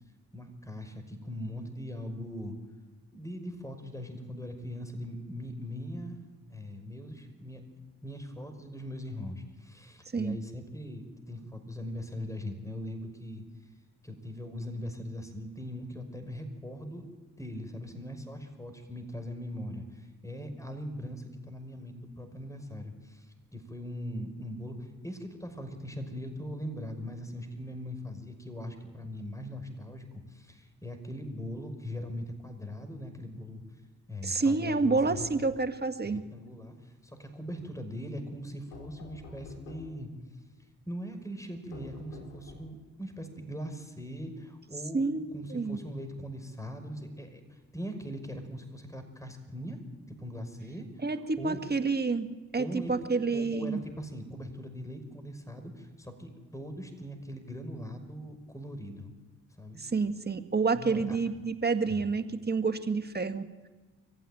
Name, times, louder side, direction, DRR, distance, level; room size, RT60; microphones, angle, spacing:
voice 1, 0.3-2.6 3.1-6.2 6.5-13.4 14.0-17.0 17.4-33.6 34.1-35.3 36.0-40.1 40.9-49.8 50.1-51.0 51.4-51.6 52.6-59.1 59.6-59.8 60.7-61.2 61.8-62.0, equal, 10° left, 7 dB, 5.7 m, -40 dB
voice 2, 34.2-36.2 44.9-45.8 51.0-53.8 59.8-63.5, right 4 dB, 25° right, 9 dB, 1.8 m, -29 dB
sound 1, 35.0-35.7 38.7-40.0 41.7-42.9, left 2 dB, 80° left, 4.2 m, -49 dB
24.0 x 15.5 x 9.4 m, 1.2 s
hypercardioid pair, 45°, 40 cm